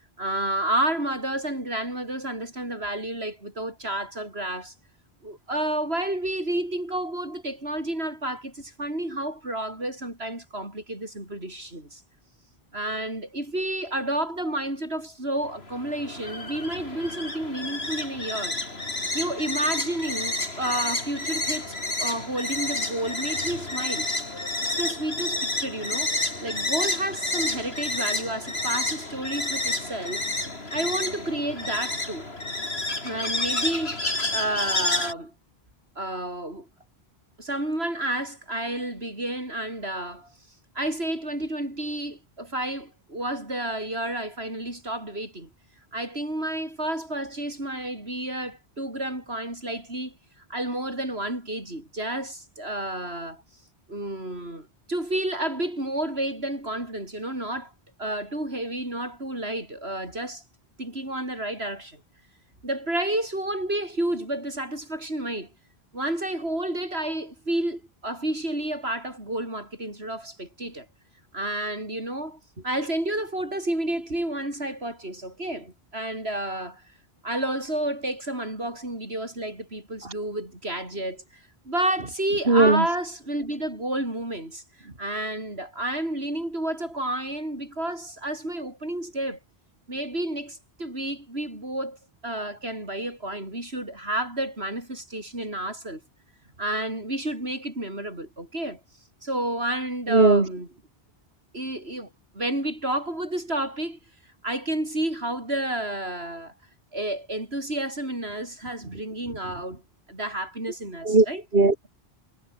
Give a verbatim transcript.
Uh, our mothers and grandmothers understand the value like without charts or graphs. Uh, while we rethink about the technology in our pockets, it's funny how progress sometimes complicate the simple decisions. And if we adopt the mindset of slow accumulation, we might build something meaningful in a year. You imagining uh, future kids uh, holding the gold makes me smile. It's the sweetest picture, you know. Like gold has some heritage value as it passes stories with itself. I want to create that too, and maybe uh, uh, someone asked, I'll begin, and uh, I say twenty twenty-five was the year I finally stopped waiting. I think my first purchase might be a two gram coin, slightly I'll more than one kg, just uh, mm, to feel a bit more weight than confidence, you know, not uh, too heavy, not too light, uh, just thinking on the right direction. The price won't be huge, but the satisfaction might. Once I hold it, I feel officially a part of gold market instead of spectator. And you know, I'll send you the photos immediately once I purchase. Okay, and uh, I'll also take some unboxing videos like the peoples do with gadgets. But see, Yes. ours will be the goal moments, and I'm leaning towards a coin because as my opening step, maybe next week we both uh, can buy a coin. We should have that manifestation in ourselves, and we should make it memorable. Okay, so and Yes. um, i- i- when we talk about this topic, I can see how the uh, enthusiasm in us has bringing out the happiness in us, Yes. right? Yes.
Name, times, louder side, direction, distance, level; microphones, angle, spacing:
voice 1, 0.2-4.7 5.2-12.0 12.7-18.6 19.1-24.1 24.8-26.2 26.4-30.2 30.7-32.3 33.0-35.3 36.0-36.7 37.4-40.3 40.7-45.5 45.9-50.1 50.5-53.4 53.9-57.7 58.0-60.4 60.8-62.0 62.6-65.5 65.9-70.9 71.3-76.8 77.2-89.4 89.9-92.0 92.2-96.0 96.6-98.8 99.2-100.7 101.5-104.0 104.4-106.5 106.9-109.8 110.1-111.4, right 1 dB, 85° right, 8.5 m, -30 dB
sound 1, 15.4-35.1, left 2 dB, 90° left, 4.7 m, -30 dB
voice 2, 82.5-82.8 100.1-100.4 111.1-111.2 111.5-111.9, right 3 dB, 65° right, 2.9 m, -17 dB
omnidirectional pair, 1.0 m